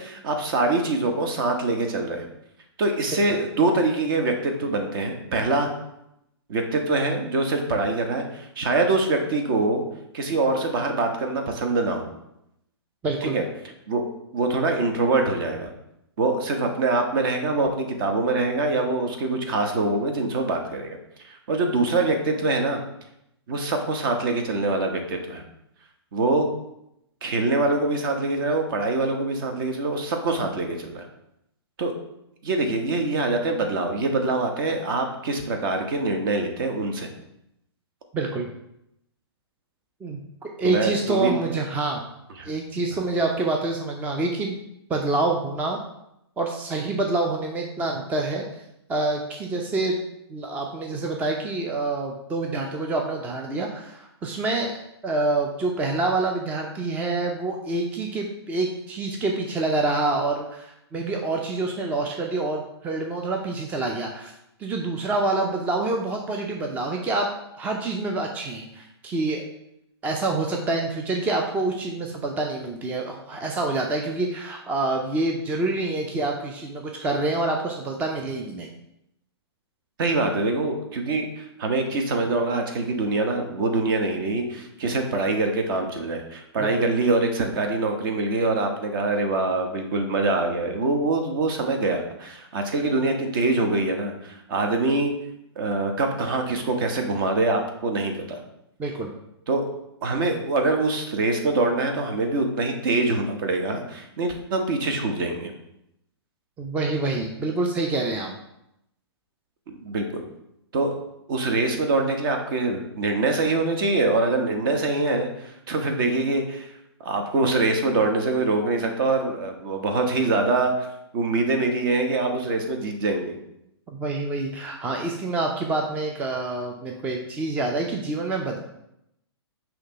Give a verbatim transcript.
आप सारी चीजों को साथ लेके चल रहे हैं। तो इससे दो तरीके के व्यक्तित्व बनते हैं। पहला व्यक्तित्व है जो सिर्फ पढ़ाई कर रहा है, शायद उस व्यक्ति को किसी और से बाहर बात करना पसंद ना हो, ठीक है, वो वो थोड़ा इंट्रोवर्ट हो जाएगा, वो सिर्फ अपने आप में रहेगा, वो अपनी किताबों में रहेगा, या वो उसके कुछ खास लोगों में जिनसे वो बात करेगा। और जो दूसरा व्यक्तित्व है ना, वो सबको साथ लेके चलने वाला व्यक्तित्व है। वो खेलने वालों को भी साथ लेके चल रहा है, वो पढ़ाई वालों को भी साथ लेके चल रहा है, वो सबको साथ लेके चल रहा है। तो ये देखिए, ये ये आ जाते हैं बदलाव। ये बदलाव आते हैं आप किस प्रकार के निर्णय लेते हैं उनसे। बिल्कुल। एक चीज तो मुझे हाँ एक चीज तो मुझे आपकी बातों से समझ में आ गई कि बदलाव होना और सही बदलाव होने में इतना अंतर है आ, कि जैसे आपने जैसे बताया कि आ, दो विद्यार्थियों को जो आपने उदाहरण दिया, उसमें आ, जो पहला वाला विद्यार्थी है वो एक ही के एक चीज के पीछे लगा रहा और मे बी और चीजें उसने लॉस्ट कर दी और फील्ड में वो थोड़ा पीछे चला गया। तो जो दूसरा वाला बदलाव है वो बहुत पॉजिटिव बदलाव है कि आप हर चीज में अच्छे हैं, कि ऐसा हो सकता है इन फ्यूचर कि आपको उस चीज़ में सफलता नहीं मिलती है, ऐसा हो जाता है, क्योंकि आ, ये जरूरी नहीं है कि आप किसी चीज़ में कुछ कर रहे हैं और आपको सफलता मिले ही नहीं। सही बात है। देखो, क्योंकि हमें एक चीज समझना होगा, आजकल की दुनिया ना वो दुनिया नहीं रही कि सिर्फ पढ़ाई करके काम चल रहा है। पढ़ाई कर ली और एक सरकारी नौकरी मिल गई और आपने कहा अरे वाह बिल्कुल मजा आ गया, वो वो वो समय गया। आजकल की दुनिया इतनी तेज हो गई है ना, आदमी अ, कब कहाँ किसको कैसे घुमा दे आपको नहीं पता। बिल्कुल। तो हमें अगर उस रेस में दौड़ना है तो हमें भी उतना ही तेज होना पड़ेगा, नहीं तो हम पीछे छूट जाएंगे। वही वही बिल्कुल सही कह रहे हैं आप। बिल्कुल। तो उस रेस में दौड़ने के लिए आपके निर्णय सही होने चाहिए, और अगर निर्णय सही है तो फिर देखिए कि आपको उस रेस में दौड़ने से कोई रोक नहीं सकता, और बहुत ही ज्यादा उम्मीदें मेरी ये हैं कि आप उस रेस में जीत जाएंगे। वही वही हाँ, इसी में आपकी बात में एक अ, मेरे को एक चीज याद आई कि जीवन में बद,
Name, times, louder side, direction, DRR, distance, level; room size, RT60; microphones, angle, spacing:
voice 1, 0.0-2.3 2.8-5.7 6.5-9.8 10.1-12.1 13.2-13.4 13.9-14.0 14.3-15.7 16.2-21.0 21.2-22.8 23.5-25.4 26.1-26.5 27.2-31.0 31.8-31.9 32.4-37.1 40.6-41.3 42.4-42.5 80.0-95.1 95.6-98.4 99.5-99.7 100.0-105.5 109.7-110.2 110.7-110.9 111.3-116.7 117.0-120.9 121.1-123.4, right 2 dB, 50° right, 4 dB, 1.1 m, -24 dB
voice 2, 13.0-13.4 38.1-38.5 40.0-42.1 42.4-44.6 44.9-45.8 46.4-48.4 48.9-50.0 50.3-54.8 55.0-64.3 64.6-67.3 67.6-69.4 70.0-78.7 86.6-86.7 98.8-99.1 106.6-108.3 123.9-128.6, right 2 dB, 10° right, 2 dB, 0.4 m, -27 dB
5.7 x 3.0 x 5.5 m, 0.82 s
hypercardioid pair, 140°, 14 cm